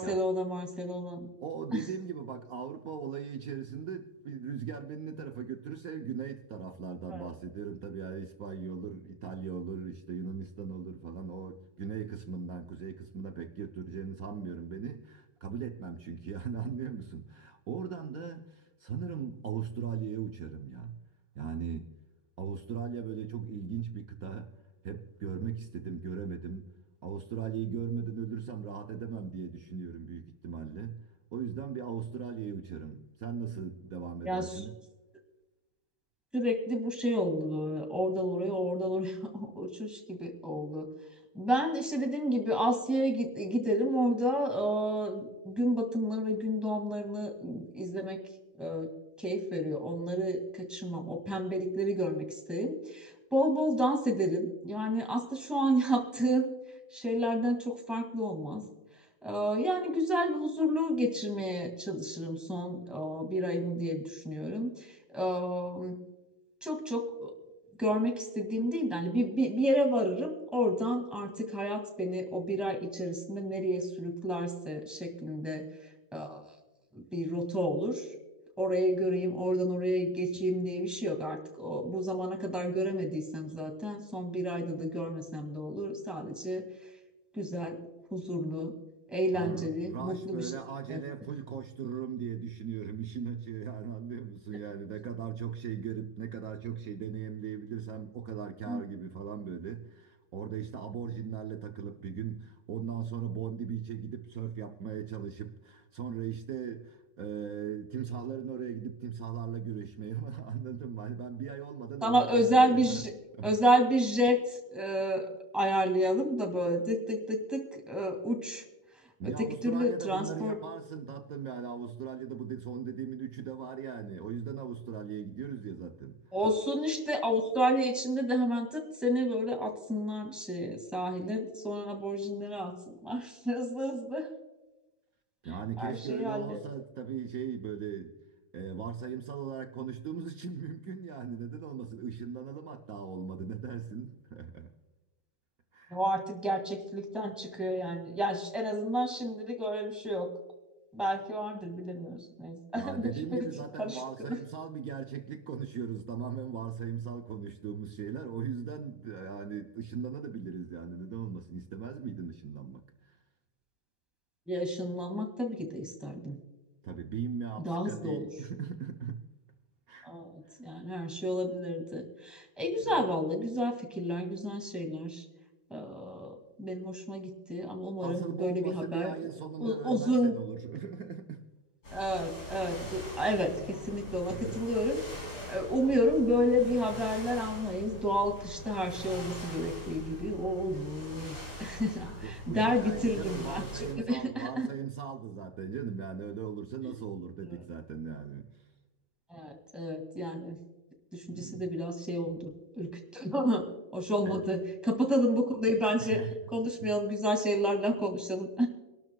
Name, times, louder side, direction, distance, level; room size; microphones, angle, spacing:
voice 1, 0.0-1.3 1.7-1.8 7.1-7.3 34.2-34.5 36.3-40.9 41.3-48.2 48.6-48.9 49.2-56.5 56.9-58.6 59.2-66.0 66.6-67.3 67.8-75.7 76.1-76.4 76.9-78.1 78.6-86.6 87.3-87.8 88.1-88.7 89.1-90.5 90.9-91.3 98.7-98.9 112.0-113.1 113.4-118.6 119.2-120.5 126.3-132.7 133.0-134.3 135.8-136.6 145.9-150.3 150.9-153.4 153.8-154.0 154.3-154.4 164.5-166.4 167.6-168.2 170.0-175.2 175.7-179.1 179.6-180.4 181.9-185.0 185.5-194.7 196.8-196.9 197.4-197.6 199.3-200.6 201.1-203.6 203.9-206.2 206.5-208.7, equal, ahead, 1.6 m, -31 dB
voice 2, 1.4-21.0 21.4-21.9 22.4-24.5 24.8-26.7 27.0-31.0 31.3-34.7 89.3-113.0 113.3-113.5 119.2-126.2 135.4-138.2 138.5-144.7 145.7-146.0 152.7-163.2 166.8-169.2 169.9-170.1 172.8-173.1 178.0-181.5 182.8-182.9 184.3-184.6 192.2-198.5 201.3-201.7 204.2-204.4 206.0-206.4, right 7 dB, 70° right, 0.8 m, -38 dB
sound 1, 181.8-193.9, left 1 dB, 75° left, 6.0 m, -43 dB
26.0 x 12.0 x 2.2 m
omnidirectional pair, 2.3 m